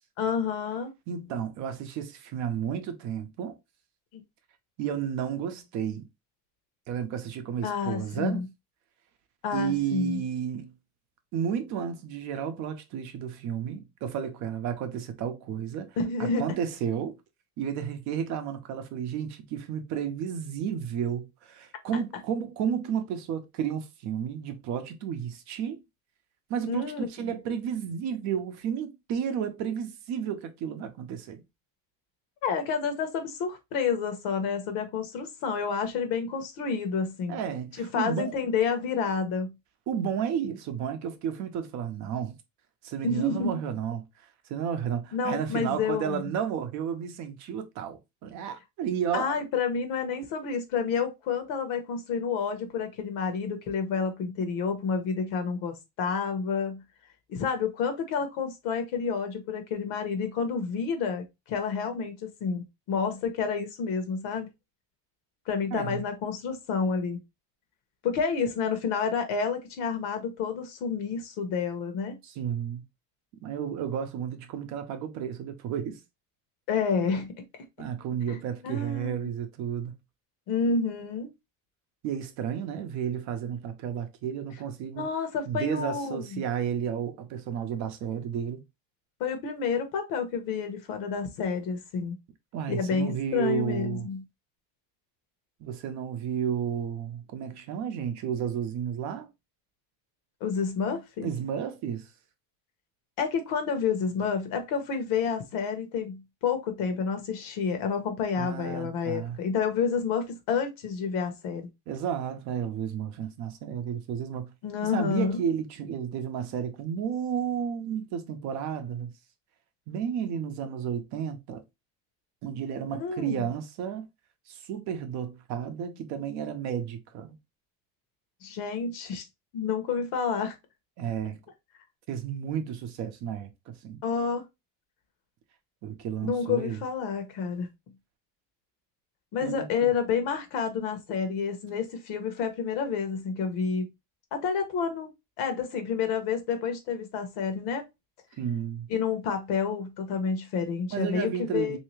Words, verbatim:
Aham. Então, eu assisti esse filme há muito tempo e eu não gostei. Eu lembro que eu assisti com a minha Ah, esposa sim. Ah, sim. e muito antes de gerar o plot twist do filme, eu falei com ela, vai acontecer tal coisa. Aconteceu. E eu ainda fiquei reclamando com ela. Falei, gente, que filme previsível. Como, como, como que uma pessoa cria um filme de plot twist, mas o plot twist ele é Hum. previsível. O filme inteiro é previsível que aquilo vai acontecer. É, que às vezes não é sobre surpresa só, né? É sobre a construção. Eu acho ele bem construído, assim. É, Te o faz bom, entender a virada. o bom é isso. O bom é que eu fiquei o filme todo falando, não, essa menina não morreu, não. Você não morreu, não. Aí no Não, mas final, quando ela eu. não morreu, eu me senti o tal. Falei, ah, aí, ó. Ai, pra mim não é nem sobre isso. Pra mim é o quanto ela vai construindo ódio por aquele marido que levou ela pro interior, pra uma vida que ela não gostava. E sabe, o quanto que ela constrói aquele ódio por aquele marido. E quando vira, que ela realmente, assim, mostra que era isso mesmo, sabe? Pra mim tá mais É, na construção ali. Porque é isso, né? No final era ela que tinha armado todo o sumiço dela, né? sim. Mas eu, eu gosto muito de como que ela paga o preço depois. É. Ah, com o Neil Patrick Ah, Harris e tudo. uhum. E é estranho, né? Ver ele fazendo um papel daquele. Eu não consigo Nossa, foi o, desassociar ele ao, ao personagem da série dele. foi o primeiro papel que eu vi ele fora da série, assim. E Uai, é você bem não estranho viu. mesmo. Você não viu. Como é que chama, gente? Os azulzinhos lá? Os Smurfs? Smurfs? É que quando eu vi os Smurfs, é porque eu fui ver a série tem pouco tempo, eu não assistia, eu não acompanhava ela Ah, na época. tá. Então eu vi os Smurfs antes de ver a série. Exato, é, eu vi o Smurf antes na série, ele fez o Smurf. Você sabia que Aham. ele, tinha- ele teve uma série com muitas temporadas? Bem ali nos anos oitenta, onde ele era uma Hum, criança superdotada que também era médica. gente, nunca ouvi falar. É, fez muito sucesso na época, assim, Ó, foi o que nunca lançou ouvi ele. falar, cara. Mas eu- ele era bem marcado na série. E esse, nesse filme foi a primeira vez assim que eu vi. Até ele atuando. É, assim, primeira vez depois de ter visto a série, né? Sim. E num papel totalmente diferente. Mas É eu já meio vi que entrevi ver.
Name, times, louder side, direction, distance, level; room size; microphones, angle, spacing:
voice 1, 0.2-0.9 4.1-4.2 7.6-8.4 9.4-10.2 16.0-16.5 26.7-27.1 32.4-37.4 37.8-39.5 43.0-43.6 45.1-46.2 49.1-56.8 57.3-64.5 65.5-67.2 68.0-72.2 76.7-77.4 78.3-79.2 80.5-81.3 85.0-86.4 89.2-92.2 92.7-94.2 100.4-101.3 103.2-111.7 114.6-115.4 123.0-123.4 128.4-129.2 129.5-130.6 134.0-134.5 136.3-137.7 139.3-143.9 144.3-145.1 145.4-147.9 148.9-151.8, left 5 dB, 65° left, 1.0 m, -29 dB
voice 2, 1.1-3.6 4.8-6.1 6.9-8.4 9.5-10.7 11.3-17.2 17.6-25.8 26.5-31.4 37.3-38.4 39.9-42.4 42.8-44.1 44.5-49.4 65.7-66.0 72.2-72.8 73.4-76.0 77.8-79.9 82.0-85.1 85.5-88.6 92.5-94.1 95.6-99.3 101.2-102.1 108.3-109.4 111.9-114.5 114.8-119.1 119.9-121.6 122.4-124.1 124.5-127.3 131.0-131.4 132.1-134.0 135.8-136.8 139.4-139.9 148.4-148.9 150.9-151.8, right 8 dB, 50° right, 0.6 m, -32 dB
3.3 x 2.7 x 3.1 m
cardioid pair, 175°, 37 cm